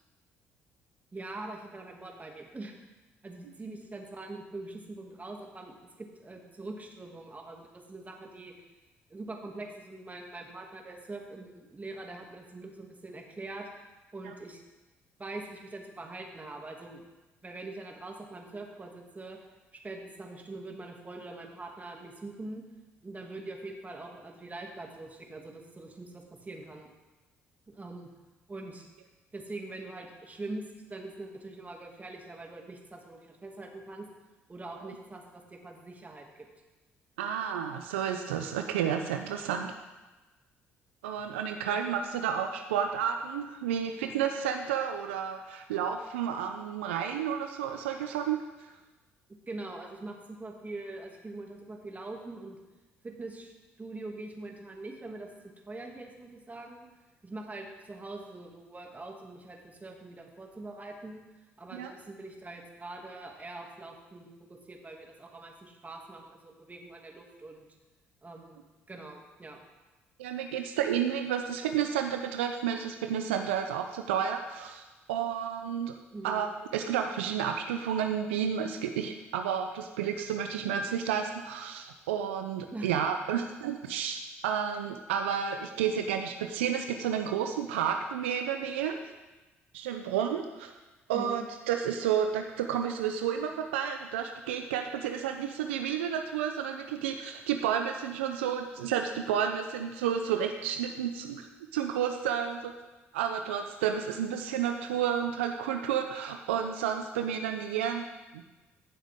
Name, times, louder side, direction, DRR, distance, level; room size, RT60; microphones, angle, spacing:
voice 1, 1.1-2.7 3.2-8.5 9.1-13.7 14.1-14.6 15.2-17.0 17.4-19.4 19.7-22.6 23.0-26.9 27.7-28.1 28.5-28.9 29.3-34.1 34.5-36.5 41.7-41.8 49.3-52.6 53.0-53.5 53.8-56.9 57.2-61.2 61.6-67.7 68.2-68.6 68.9-69.6 76.1-76.5 82.7-82.9 91.1-91.5, right 2 dB, 25° right, 1 dB, 2.3 m, -43 dB
voice 2, 37.2-39.7 41.0-48.4 61.7-61.9 70.2-74.8 75.1-75.9 76.2-76.5 76.7-89.0 89.7-90.7 91.1-101.5 101.7-102.7 103.1-108.1 108.3-108.4, right 8 dB, 85° right, 5 dB, 0.6 m, -31 dB
15.5 x 7.3 x 3.7 m, 1.1 s
hypercardioid pair, 55°, 6 cm